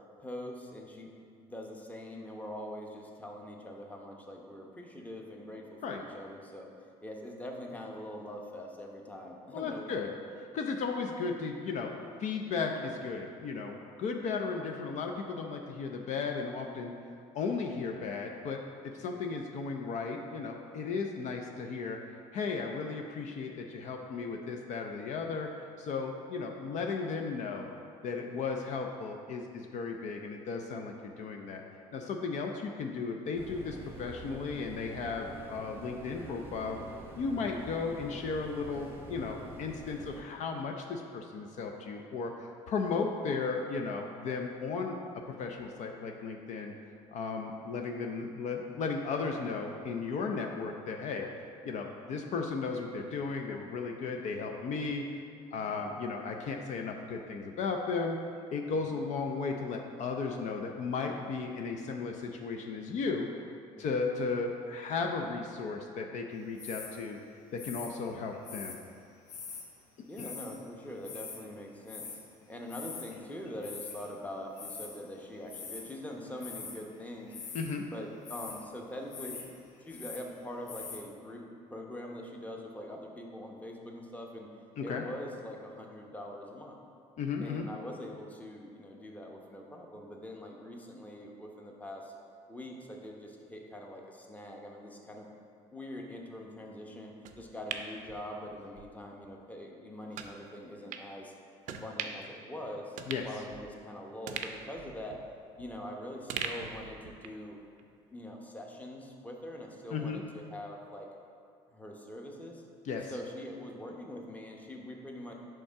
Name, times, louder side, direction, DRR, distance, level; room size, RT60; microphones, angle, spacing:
voice 1, 0.2-1.1 1.4-6.7 7.0-10.3 10.5-10.7 19.0-19.2 52.0-52.3 55.6-55.8 63.7-64.0 70.1-72.1 72.5-77.3 77.9-79.4 79.8-84.5 84.8-86.8 87.4-92.1 92.5-95.3 95.7-101.3 101.7-103.0 103.2-105.2 105.6-107.6 108.1-111.1 111.7-112.6 113.1-115.3, left 1 dB, 10° left, 0 dB, 0.9 m, -43 dB
voice 2, 9.5-10.1 10.4-11.9 12.2-17.0 17.3-22.0 22.3-25.5 25.8-27.7 28.0-31.6 31.9-36.8 37.2-46.7 47.1-51.3 51.6-55.2 55.5-58.2 58.5-63.3 63.8-67.2 67.5-68.8 70.2-70.3 77.5-77.8 84.8-85.0 87.2-87.7 103.1-103.2 109.9-110.2 112.8-113.1, left 4 dB, 60° left, 2 dB, 0.5 m, -35 dB
sound 1, 33.3-40.2, right 1 dB, 15° right, 0.8 m, -46 dB
sound 2, 66.6-67.0 67.6-68.8 69.3-69.7 70.1-70.6 70.8-71.4 71.9-72.2 72.7-73.2 73.5-74.1 74.6-75.0 75.5-75.9 76.3-76.8 77.3-77.8 78.2-78.6 79.1-79.5 79.7-80.3 80.7-81.0, left 5 dB, 85° left, 0.8 m, -43 dB
sound 3, 97.3-98.9 99.2-99.4 100.1-100.3 100.9-101.1 101.7-102.3 102.6-102.7 103.0-103.9 104.3-105.9 106.3-107.5 107.8-107.9, right 7 dB, 65° right, 0.5 m, -41 dB
5.2 x 3.7 x 5.7 m, 2.4 s
supercardioid pair, 90°, 14 cm